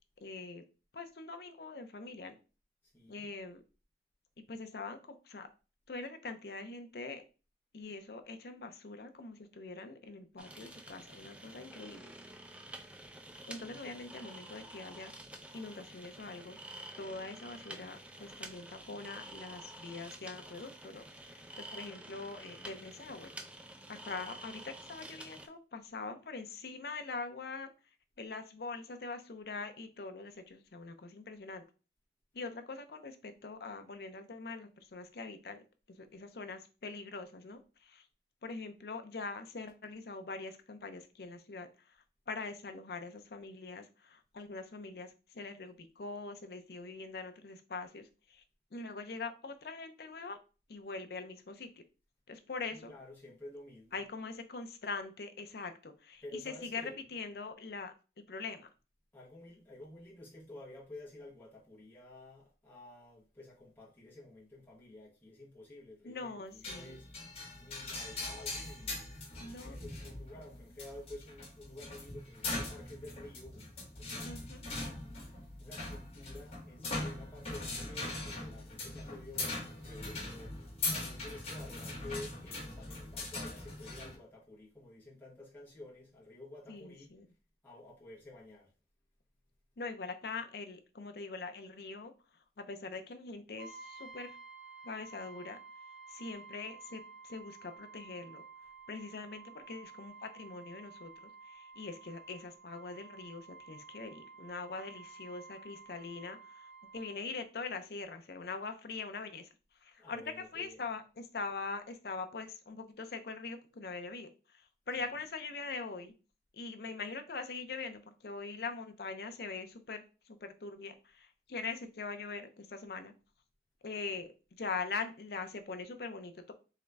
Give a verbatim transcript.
eh, pues un domingo en familia, ¿no? Sí, Em, y pues estaban, co- o sea, tú eres la cantidad de gente y eso echan basura como si estuvieran en el patio de tu casa, una cosa increíble. Entonces, obviamente, al momento de que haya inundaciones o algo, toda esa basura pues también tapona las vías de acueducto, ¿no? Entonces, por ejemplo, eh, del desagüe. Acá, ahorita que estaba lloviendo, pasaban por encima del agua eh, las bolsas de basura y todos los desechos, o sea, una cosa impresionante. Y otra cosa con respecto a, volviendo al tema de las personas que habitan eso- esas zonas peligrosas, ¿no? Por ejemplo, ya se han realizado varias campañas aquí en la ciudad para desalojar a esas familias. Algunas familias se les reubicó, se les dio vivienda en otros espacios y luego llega otra gente nueva y vuelve al mismo sitio. Entonces, por sí, eso claro, siempre es lo hay mismo. como ese constante exacto y Pero se sabes sigue que repitiendo la, el problema. algo muy, algo muy lindo es que todavía puedas ir al Guatapurí a, a, pues a compartir ese momento en familia. Aquí es imposible, el río No, Medequino sí, es ni navegable ni, ni no, es un, un lugar, aunque han creado pues un, un lugar muy lindo que se llama Parques del Río, con una, ujú, una estructura en una parte del río donde la gente se ha podido reunir, pero es que adelante eh, también en Pastoria se puede ir al Guatapurí, como dicen tantas canciones, al río sí, Guatapurí sí. a, a poderse bañar. No, igual acá, el, como te digo, la, el río, a pesar de que la gente es súper cabezadura, siempre se, se busca protegerlo, precisamente porque es como un patrimonio de nosotros. Y es que esa- esas aguas del río, o sea, tienes que venir, una agua deliciosa, cristalina, que viene directo de la sierra, o sea, un agua fría, una belleza. Ay, Ahorita que no, qué fui bien. estaba, estaba, estaba pues un poquito seco el río porque no había llovido. Pero ya con Sí. esa lluvia de hoy, y me imagino que va a seguir lloviendo porque hoy la montaña se ve súper, súper turbia. Quiere decir que va a llover esta semana. Eh, ya la, la se pone súper bonito todo.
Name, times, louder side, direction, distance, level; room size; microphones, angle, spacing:
voice 1, 0.2-0.6 0.9-2.3 3.1-3.6 4.5-5.5 5.9-7.2 7.7-12.0 13.5-15.1 15.5-16.6 17.0-21.0 21.6-23.3 23.9-27.7 28.2-31.6 32.3-35.6 36.0-38.0 38.4-41.7 42.3-45.1 45.3-48.1 48.3-48.4 48.7-50.4 50.7-51.7 52.3-52.9 53.9-57.9 58.3-58.7 66.0-67.0 69.4-69.8 74.2-74.6 86.7-87.3 89.8-92.1 92.6-94.3 94.8-95.6 96.1-98.4 98.9-101.1 101.5-106.7 106.9-109.5 109.8-110.2 110.5-111.0 111.3-114.3 114.9-116.1 116.5-120.0 120.4-123.1 123.8-124.3 124.6-126.5, left 4 dB, 60° left, 0.5 m, -43 dB
voice 2, 2.8-3.3 13.6-14.3 52.7-54.0 56.2-57.0 59.1-69.0 69.5-75.2 75.6-80.5 80.9-87.1 87.6-88.7 110.0-110.9 115.0-115.1, left 2 dB, 10° left, 1.0 m, -51 dB
sound 1, 10.4-25.5, right 1 dB, 5° right, 0.3 m, -49 dB
sound 2, 66.6-84.2, left 2 dB, 35° left, 1.3 m, -41 dB
Brass instrument, 93.6-107.2, right 4 dB, 70° right, 1.1 m, -52 dB
3.7 x 3.1 x 3.3 m
head